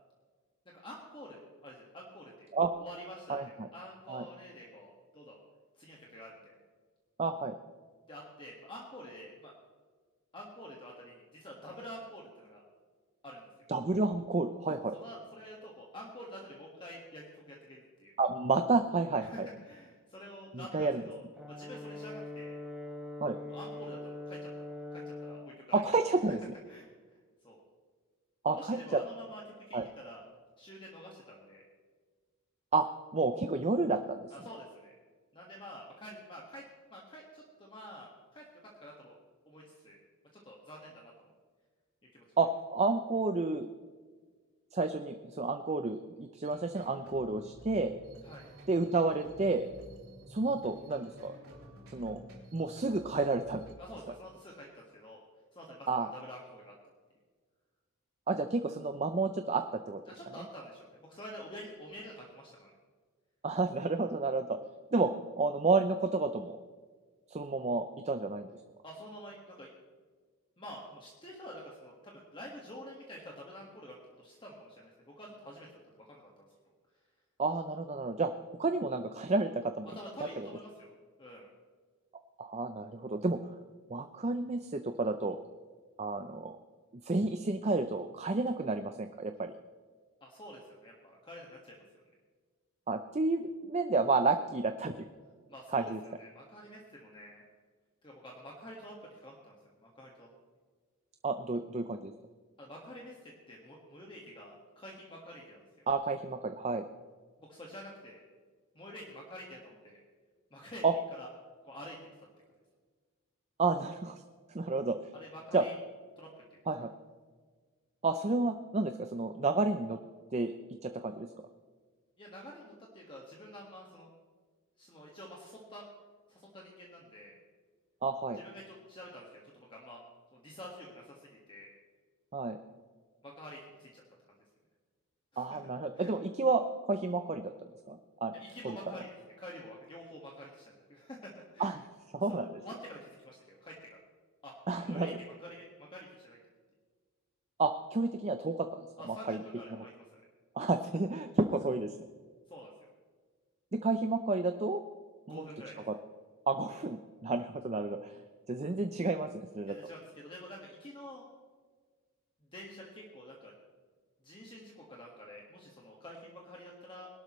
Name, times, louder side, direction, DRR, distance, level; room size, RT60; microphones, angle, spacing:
voice 1, 0.7-2.5 2.8-5.4 5.8-6.6 8.1-9.5 10.3-12.6 13.2-13.5 14.9-18.1 19.2-21.2 21.5-22.5 23.5-24.7 24.9-25.8 26.7-26.9 27.4-27.6 28.4-29.4 29.7-30.2 30.6-31.6 34.3-34.9 35.3-36.6 36.9-38.5 38.8-39.2 39.4-40.0 40.3-41.3 42.1-42.4 48.2-48.5 53.8-55.2 55.5-56.7 60.1-62.7 68.8-69.7 70.6-75.7 75.9-76.3 79.9-80.9 81.2-81.5 90.2-91.8 95.5-97.4 98.0-99.5 99.8-100.3 102.6-105.6 107.4-108.2 108.7-110.0 110.5-110.8 111.2-111.3 111.6-112.0 115.1-115.7 116.2-116.6 122.2-124.1 124.8-125.8 126.3-127.3 128.3-130.0 130.3-131.7 133.2-134.0 135.3-135.6 135.9-136.1 138.3-141.8 142.6-144.0 144.4-146.4 149.0-149.9 152.5-152.7 155.3-155.8 159.7-161.3 162.4-163.5 164.2-167.1, equal, 20° left, -2 dB, 1.7 m, -48 dB
voice 2, 7.2-7.5 13.7-15.0 18.2-19.5 20.5-21.0 23.2-23.4 25.7-26.4 28.4-29.0 29.7-29.9 32.7-32.9 33.1-34.3 42.4-43.7 44.7-47.9 48.7-49.7 50.3-51.4 51.9-52.2 52.5-53.6 55.9-56.1 58.3-60.0 63.4-64.6 64.9-65.1 65.4-66.6 67.3-68.5 77.4-78.3 78.6-79.9 82.4-83.4 83.9-85.4 86.0-86.6 87.0-89.5 92.9-95.0 95.7-96.0 101.2-102.1 105.9-106.9 110.8-110.9 113.6-114.2 114.5-115.0 115.5-115.6 116.7-116.9 118.0-120.0 120.3-120.5 120.8-121.3 128.0-128.4 132.3-132.6 135.4-137.5 137.9-138.3 138.6-138.8 141.6-141.7 142.1-142.5 144.7-145.2 147.6-149.4 150.6-151.9 153.7-154.8 155.3-155.5 155.9-156.0 156.5-157.0 157.2-158.2 158.5-159.7, right 3 dB, 30° right, 8 dB, 0.5 m, -30 dB
Brass instrument, 21.4-25.5, left 2 dB, 5° right, 1.6 m, -43 dB
sound 1, 46.4-53.7, equal, 70° right, 3.7 m, -53 dB
21.0 x 12.0 x 3.2 m, 1.5 s
head